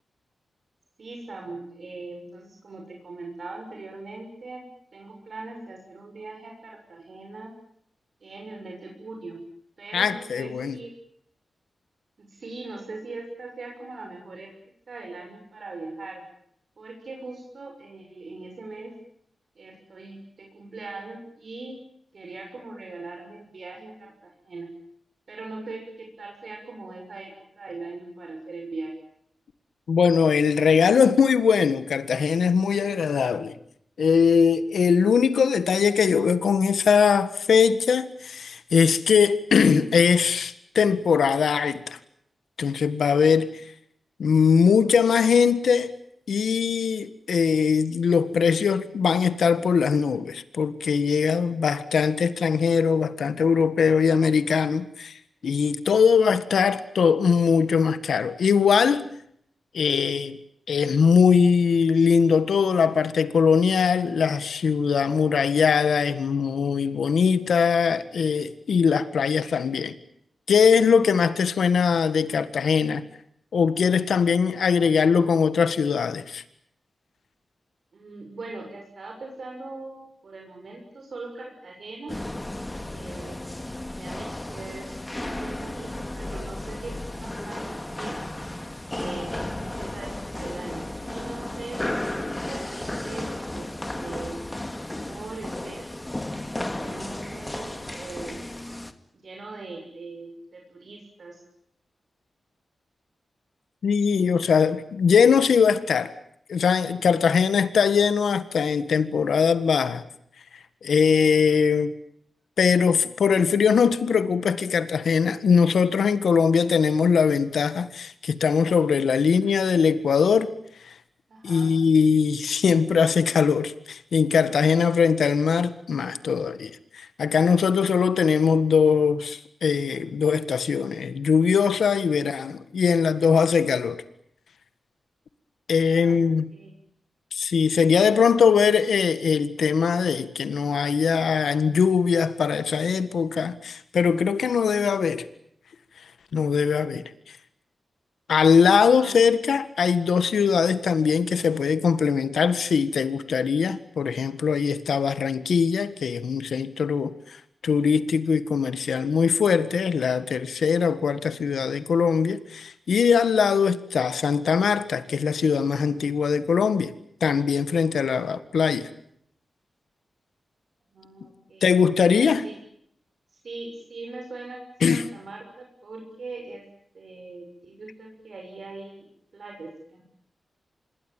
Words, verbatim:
Sí, Samu. Eh, entonces, como te comentaba anteriormente, tengo planes de hacer un viaje a Cartagena en el mes de junio, pero Ah, no qué sé bueno. si, sí, no sé si esta sea como la mejor época del año para viajar, porque justo eh, en ese mes estoy de cumpleaños y quería como regalarme el viaje a Cartagena, pero no sé qué tal sea como esa época del año para hacer el viaje. Bueno, el regalo es muy bueno, Cartagena es muy agradable. Eh, el único detalle que yo veo con esa fecha es que es temporada alta. Entonces va a haber mucha más gente y eh, los precios van a estar por las nubes, porque llegan bastante extranjeros, bastante europeos y americanos, y todo va a estar to- mucho más caro. Igual. Eh, es muy lindo todo, la parte colonial, la ciudad murallada es muy bonita, eh, y las playas también. ¿Qué es lo que más te suena de Cartagena? ¿O quieres también agregarlo con otras ciudades? Mm, Bueno, estaba pensando por el momento solo Cartagena. eh, Me han dicho que es muy bonito, pero no sé si es como tan así eh, en esa época del año. Y no sé si realmente eh, por el mes esté muy eh, lleno de, de, de turistas. Sí, o sea, lleno sí va a estar. O sea, Cartagena está lleno hasta en temporadas bajas. Eh, pero f- por el frío no te preocupes que Cartagena, nosotros en Colombia tenemos la ventaja que estamos sobre la línea del Ecuador Ajá. y siempre hace calor. En Cartagena frente al mar, más todavía. Acá nosotros solo tenemos dos, eh, dos estaciones, lluviosa y verano, y en las dos hace calor. Ah, Em, ok. Sí, sería de pronto ver eh, el tema de que no haya lluvias para esa época, pero creo que no debe haber, no debe haber. Al lado cerca hay dos ciudades también que se puede complementar si te gustaría. Por ejemplo, ahí está Barranquilla, que es un centro turístico y comercial muy fuerte, es la tercera o cuarta ciudad de Colombia. Y al lado está Santa Marta, que es la ciudad más antigua de Colombia, también frente a la playa. Ah, ¿Te ok. Bueno, gustaría? sí, sí, sí me suena Santa Marta porque este, dice usted que ahí hay playas, ¿verdad?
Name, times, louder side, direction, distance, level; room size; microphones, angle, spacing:
voice 1, 1.0-4.7 4.9-7.5 8.2-9.4 9.8-10.9 12.2-14.5 14.9-16.2 16.8-18.9 19.5-21.8 22.1-24.7 25.3-29.0 32.7-33.0 77.9-82.2 82.8-83.5 83.9-88.2 88.9-93.7 94.0-94.4 95.1-95.9 96.5-98.5 99.1-101.4 106.9-107.2 121.3-121.7 135.8-136.2 136.5-136.7 148.9-149.2 170.9-171.7 172.1-172.6 173.4-176.6 176.9-179.0 179.3-180.0, right 3 dB, 60° right, 6.6 m, -40 dB
voice 2, 9.9-10.8 29.9-33.6 34.0-42.0 42.6-43.6 44.2-45.9 46.3-59.1 59.7-60.4 60.7-69.9 70.5-73.0 73.5-76.4 103.8-106.1 106.5-110.0 110.8-111.9 112.6-120.5 120.8-120.9 121.4-134.0 135.7-136.5 137.3-145.2 146.3-147.1 148.3-166.9 167.2-168.9 171.6-172.4 174.8-175.0, left 6 dB, 85° left, 1.7 m, -21 dB
sound 1, 82.1-98.9, left 1 dB, 15° left, 2.3 m, -34 dB
26.5 x 22.0 x 9.0 m
wide cardioid pair, 85°, 0 cm